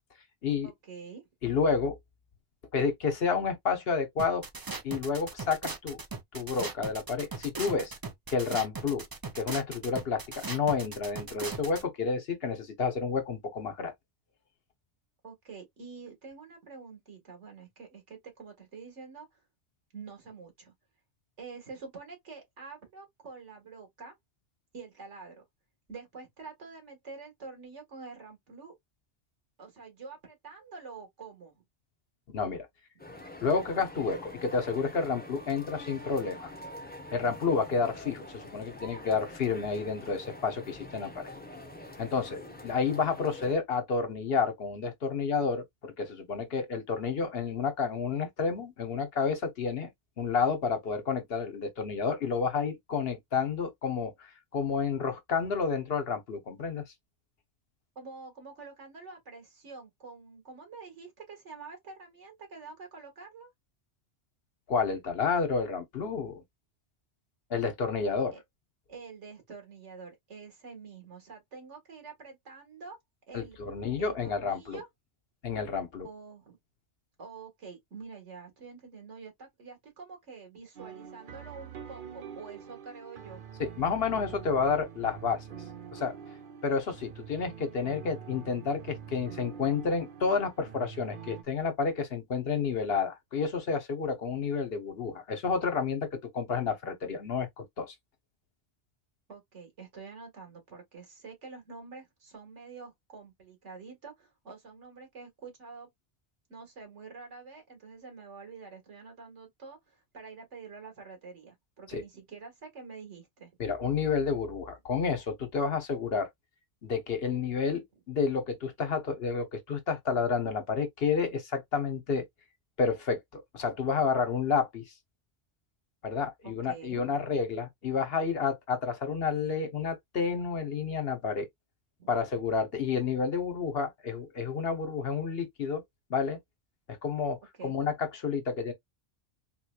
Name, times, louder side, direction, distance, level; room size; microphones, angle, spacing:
voice 1, 0.6-1.2 15.2-19.4 19.9-20.7 21.4-24.2 24.7-25.4 25.9-28.8 29.6-31.6 58.0-63.5 68.3-68.4 68.9-73.0 73.3-73.6 74.0-74.9 76.0-76.6 77.2-83.4 99.3-105.9 106.5-113.5 126.4-127.0 132.0-132.1 137.6-137.8, right 4 dB, 90° right, 2.0 m, -47 dB
voice 2, 1.4-2.0 2.7-4.4 4.8-6.0 6.3-7.9 8.3-9.0 9.3-13.9 32.3-32.7 33.4-36.5 37.1-41.3 42.0-49.9 50.2-56.8 64.7-66.4 67.5-68.3 73.3-74.8 75.4-76.1 83.6-85.4 85.9-86.1 86.6-97.9 111.9-112.0 113.6-116.3 116.8-122.2 122.8-124.8 126.0-131.5 132.1-135.8 136.1-136.4 136.9-138.7, left 5 dB, 60° left, 1.0 m, -30 dB
sound 1, 4.2-11.8, right 3 dB, 25° right, 0.5 m, -38 dB
sound 2, 33.0-43.5, left 1 dB, 10° left, 0.8 m, -45 dB
sound 3, 80.8-91.4, right 8 dB, 50° right, 0.8 m, -45 dB
3.8 x 3.1 x 2.2 m
omnidirectional pair, 1.2 m